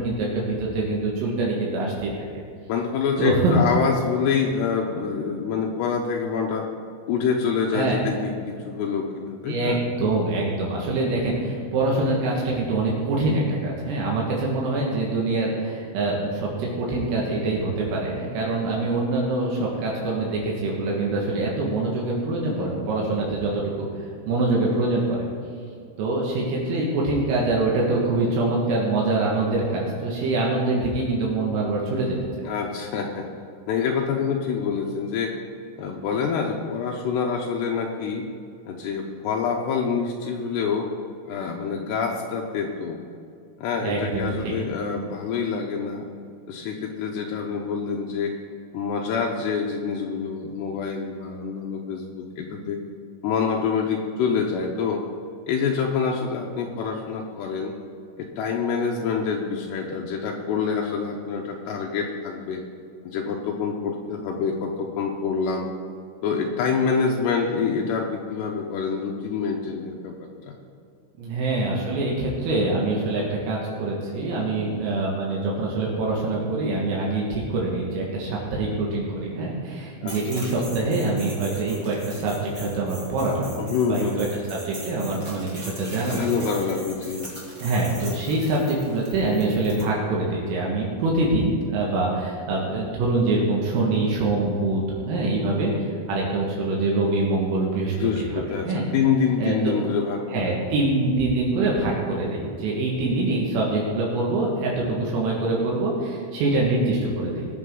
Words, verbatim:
কিন্তু একটা ভিতর থেকে কিন্তু চুলকানি কিন্তু আসতেই থাকে। মানে হলো যে একটু আওয়াজ হলেই আ মানে পড়া থেকে মনটা উঠে চলে যায় যে হ্যাঁ। দেখি কিছু হলো কিনা, তাই না? একদম, একদম। আসলে দেখেন পড়াশোনার কাজটা কিন্তু অনেক কঠিন একটা কাজ। হ্যাঁ? আমার কাছে মনে হয় যে দুনিয়ার আ সবচেয়ে কঠিন কাজ এটাই হতে পারে। কারণ আমি অন্যান্য সব কাজকর্মে দেখেছি ওগুলা কিন্তু আসলে এত মনোযোগের প্রয়োজন পড়ে না। পড়াশোনাতে যতটুকু মনোযোগের প্রয়োজন পড়ে। তো সেই ক্ষেত্রে এই কঠিন কাজ আর ওটা তো খুবই চমৎকার মজার আনন্দের কাজ। তো সেই আনন্দের দিকেই কিন্তু মন বারবার ছুটে যেতে চায়। আচ্ছা। না এটা কথা কিন্তু ঠিক বলেছেন যে আ বলে না যে পড়াশোনার আসলে নাকি যে ফলাফল মিষ্টি হলেও আ মানে গাছটা তেতো। হ্যাঁ? এটাকে একদমই আসলে ঠিক। আ ভালোই লাগে না। তো সেক্ষেত্রে যেটা আপনি বললেন যে মজার যে জিনিসগুলো মোবাইল বা অন্যান্য Facebook এটাতে মন অটোমেটিক চলে যায়। তো এই যে যখন আসলে আপনি পড়াশোনা করেন, এই টাইম ম্যানেজমেন্ট এর বিষয়টা যেটা করলে আসলে আপনার একটা টার্গেট থাকবে যে কতক্ষণ পড়তে হবে, কতক্ষণ পড়লাম। তো এই টাইম ম্যানেজমেন্ট এই এটা আপনি কিভাবে করেন রুটিন মেইনটেইন এর ব্যাপারটা? হ্যাঁ, আসলে এক্ষেত্রে আমি আসলে একটা কাজ করেছি। আমি আ মানে যখন আসলে পড়াশোনা করি আমি আগেই ঠিক করে নিই যে একটা সাপ্তাহিক রুটিন করি, হ্যাঁ? যে আচ্ছা, এই আচ্ছা। সপ্তাহে আমি হয়তো এই কয়েকটা সাবজেক্ট হয়তো আমার পড়া লাগবে হুম, বা এই হুম। কয়েকটা সাবজেক্টে আমার মানে বিষয়টা জানা ভালো লাগবে। ভালো লাগবে জি। হ্যাঁ, তো সেই সাবজেক্ট গুলোতে আমি আসলে ভাগ করে দেই যে আমি প্রতিদিন আ বা আ ধরুন যেরকম শনি, সোম, বুধ, হ্যাঁ? এইভাবে আরেকটা হচ্ছে হলো যে রবি, মঙ্গল, বৃহস্পতি এভাবে, বৃহস্পতি আচ্ছা হ্যাঁ? তিন দিন, অ্যা তিন তো দিন করে ভাগ হ্যাঁ, করেন। তিন, তিন দিন করে ভাগ করে দেই। যে এই তিন দিন এই সাবজেক্ট গুলো পড়বো, এতটুকু সময় করে পড়বো, সেইটা নির্দিষ্ট করে দেই।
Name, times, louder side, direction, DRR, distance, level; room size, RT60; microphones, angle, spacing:
voice 1, 0.0-2.3 3.2-3.5 7.7-8.0 9.5-25.3 26.0-32.5 43.8-44.5 71.2-83.5 83.9-86.3 87.6-94.8 95.1-98.2 98.6-98.8 99.4-99.8 100.3-107.5, right 2 dB, 80° right, -3 dB, 4.3 m, -24 dB
voice 2, 2.7-6.7 7.1-9.8 32.4-33.3 33.7-35.3 35.8-38.2 38.7-40.9 41.3-43.0 43.6-46.1 46.5-48.3 48.7-52.8 53.2-55.0 55.5-57.7 58.2-62.6 63.0-65.7 66.2-70.1 70.4-70.5 80.0-80.4 83.6-84.4 86.1-87.5 98.0-100.6, left 6 dB, 85° left, 0 dB, 2.4 m, -26 dB
sound 1, 80.1-89.9, right 1 dB, 35° right, 1.4 m, -41 dB
21.0 x 7.3 x 3.8 m, 2.4 s
omnidirectional pair, 6.0 m